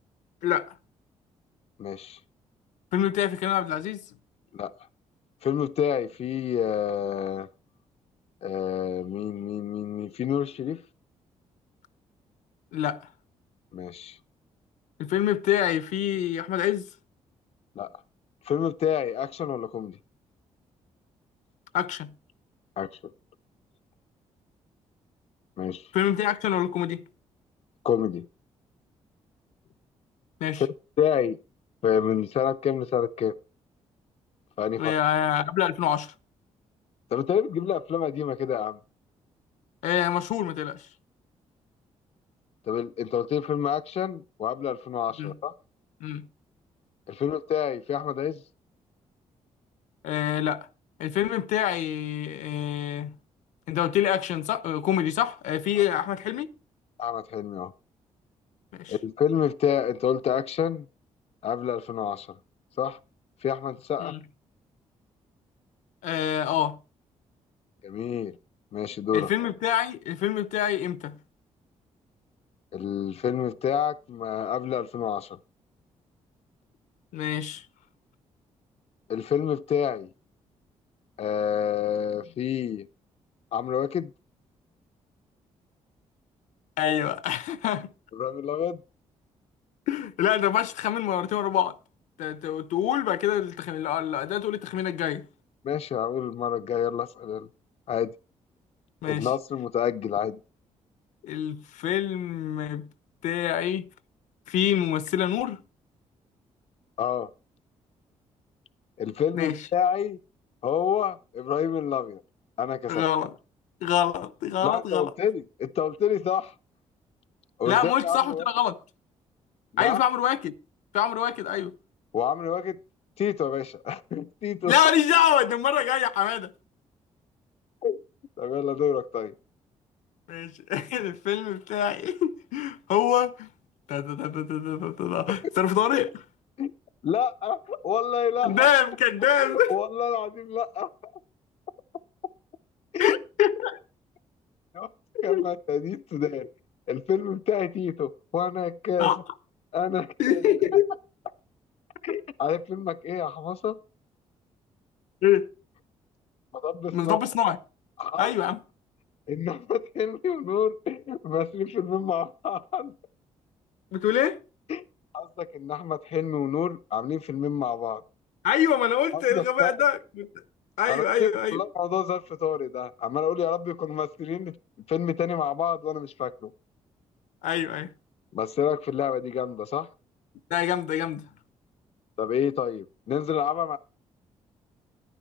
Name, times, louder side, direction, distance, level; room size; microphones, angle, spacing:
voice 1, 1.8-2.2 4.5-4.7 5.4-7.5 8.4-10.8 13.7-14.2 17.8-17.9 18.4-20.0 22.8-23.0 25.6-25.9 27.8-28.3 30.5-30.7 31.0-31.4 31.8-33.3 34.6-34.9 37.1-38.8 42.7-45.5 47.1-48.4 57.0-57.7 58.9-60.9 61.4-62.3 62.8-63.0 63.4-64.1 67.8-68.4 68.7-69.3 72.7-75.4 79.1-80.1 81.2-82.9 83.5-84.1 88.1-88.8 95.6-97.5 97.9-98.1 99.0-100.4 107.0-107.3 109.0-110.2 110.6-112.2 112.6-113.0 114.6-116.5 117.6-118.5 119.8-120.0 122.1-122.8 123.2-124.8 127.8-128.0 128.4-129.3 136.6-136.7 137.0-138.7 139.4-141.1 142.9-143.2 144.7-144.9 145.2-146.5 146.9-149.1 149.7-150.4 152.0-153.8 156.5-157.2 158.0-158.3 159.3-162.9 164.7-164.8 165.1-168.0 169.1-169.8 170.9-174.6 174.9-176.5 178.3-179.9 182.2-183.8, left 9 dB, 55° left, 0.5 m, -28 dB
voice 2, 2.9-4.0 12.7-13.0 15.0-16.8 21.7-22.1 25.9-27.0 30.4-30.6 34.8-36.1 39.8-40.8 45.2-45.3 46.0-46.3 50.0-50.7 51.0-53.1 53.7-56.5 58.7-58.9 64.0-64.2 66.0-66.8 69.1-71.2 77.1-77.6 86.8-87.9 89.9-91.8 92.2-95.2 99.0-99.3 101.2-102.9 103.2-103.9 104.5-105.6 109.3-109.6 112.9-113.3 113.8-115.1 117.7-118.8 119.8-120.5 120.9-121.7 124.6-126.5 130.3-133.5 133.9-136.2 138.4-139.7 143.0-143.8 145.3-145.4 149.0-149.2 150.2-150.8 155.2-155.5 156.9-157.6 158.2-158.6 163.9-164.4 168.4-170.3 170.8-171.6 177.4-177.9 180.5-181.2, left 11 dB, 85° left, 0.8 m, -25 dB
10.0 x 9.5 x 4.5 m
cardioid pair, 75°, 13 cm